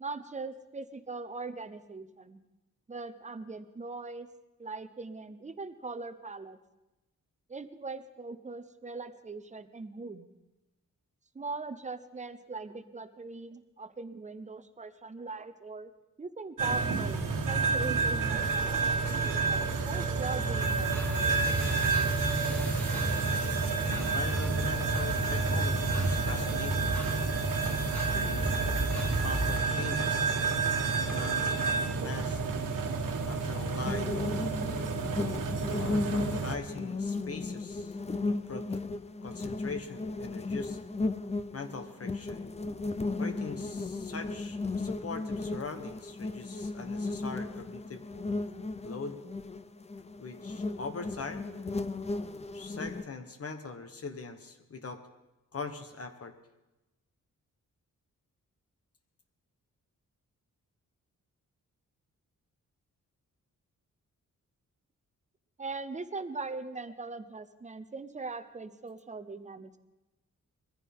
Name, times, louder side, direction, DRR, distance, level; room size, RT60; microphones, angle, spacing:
voice 1, 0.0-2.4 2.9-4.3 4.6-6.6 7.5-10.3 11.3-15.9 16.2-21.4 65.6-69.8, right 3 dB, 25° right, 10 dB, 0.8 m, -41 dB
sound 1, 16.6-36.5, right 4 dB, 90° right, 1.5 m, -30 dB
sound 2, 20.6-29.6, right 1 dB, 5° left, 1.9 m, -34 dB
voice 2, 23.9-27.0 27.8-30.3 31.1-32.4 33.3-34.1 35.7-38.0 38.3-38.8 39.2-40.8 41.5-42.5 43.2-48.0 48.8-49.2 50.2-51.5 52.5-55.0 55.5-56.3, left 4 dB, 50° left, 7 dB, 1.3 m, -42 dB
sound 3, 33.8-53.0, left 3 dB, 20° left, 0.5 m, -35 dB
21.0 x 14.5 x 3.6 m, 1.0 s
wide cardioid pair, 130°, 31 cm